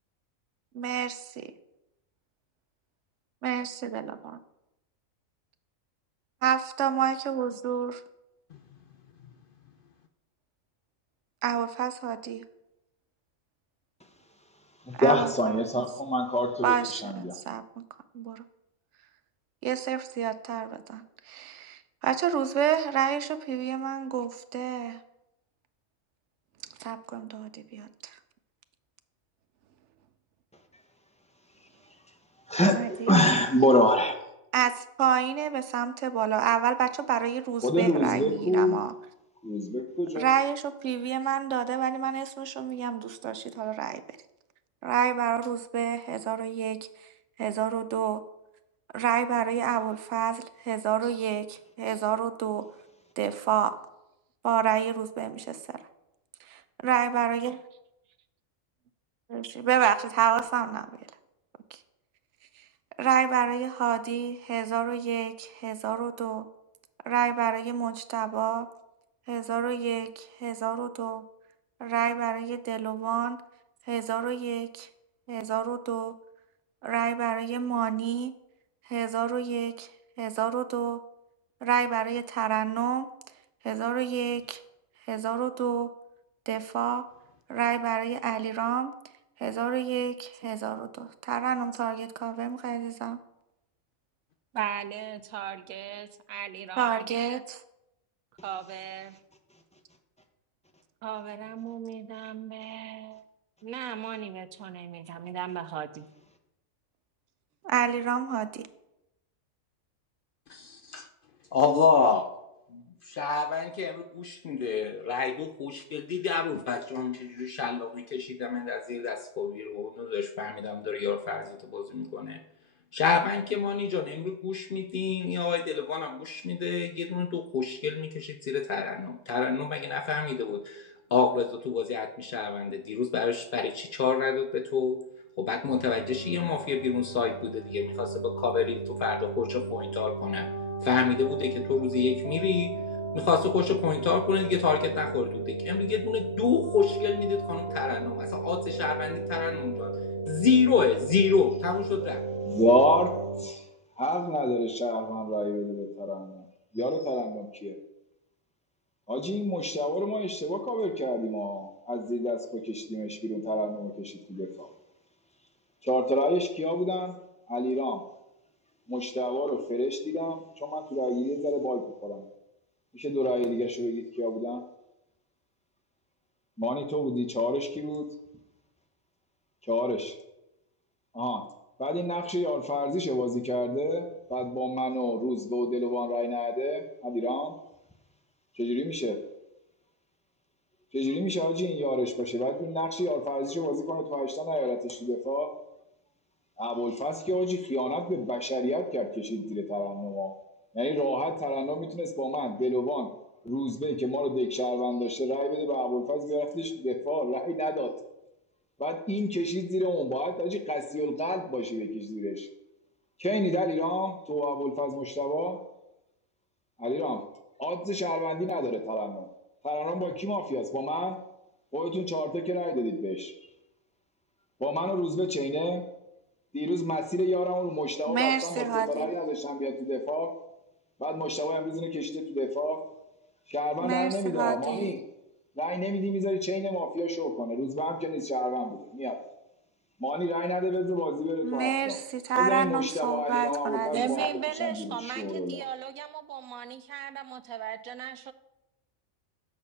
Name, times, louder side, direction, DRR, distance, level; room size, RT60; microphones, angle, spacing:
voice 1, 0.8-1.5 3.4-4.1 6.4-8.0 11.4-12.4 15.0-15.9 16.6-17.8 18.1-18.4 19.6-25.0 26.8-28.2 32.7-33.2 34.5-38.9 40.2-44.0 44.8-46.9 47.4-48.2 48.9-52.7 53.2-53.8 54.4-55.8 56.8-57.6 59.3-60.9 63.0-66.5 67.1-68.7 69.3-71.2 71.8-73.4 73.9-74.9 75.3-76.1 76.8-78.3 78.9-79.9 80.2-81.0 81.6-83.1 83.6-84.6 85.1-85.9 86.5-87.1 87.5-88.9 89.4-93.2 96.8-97.6 107.6-108.7 228.1-229.1 233.8-234.9 241.4-244.1, right 9 dB, 65° right, 12 dB, 0.8 m, -29 dB
voice 2, 14.8-16.7 17.0-17.3 32.5-34.2 37.6-38.8 39.4-40.3 152.5-153.1 153.4-153.6 154.0-156.4 156.7-157.7 159.1-164.7 165.8-167.1 167.5-168.0 168.9-172.2 172.9-174.6 176.6-178.0 179.7-180.1 181.1-181.4 181.8-187.5 188.5-189.2 190.9-195.5 196.6-200.3 200.7-203.1 203.4-207.9 208.8-212.5 213.2-215.6 216.8-217.2 217.6-219.3 219.6-221.2 221.7-223.3 224.6-225.8 226.5-230.3 231.0-232.8 233.5-235.0 235.6-239.2 240.0-242.0 242.4-244.3 244.6-245.6, equal, 10° left, 4 dB, 0.4 m, -29 dB
voice 3, 94.5-97.1 98.4-99.2 101.0-103.2 103.6-106.1 243.9-248.3, right 11 dB, 90° right, 13 dB, 1.0 m, -36 dB
voice 4, 110.5-111.1 111.5-112.3 112.7-122.4 122.9-135.0 135.4-140.5 140.8-142.7 143.1-149.9 150.3-152.2, left 6 dB, 65° left, 7 dB, 0.5 m, -28 dB
sound 1, 135.6-153.4, right 3 dB, 25° right, 1.3 m, -34 dB
7.1 x 6.9 x 5.4 m, 0.88 s
omnidirectional pair, 1.4 m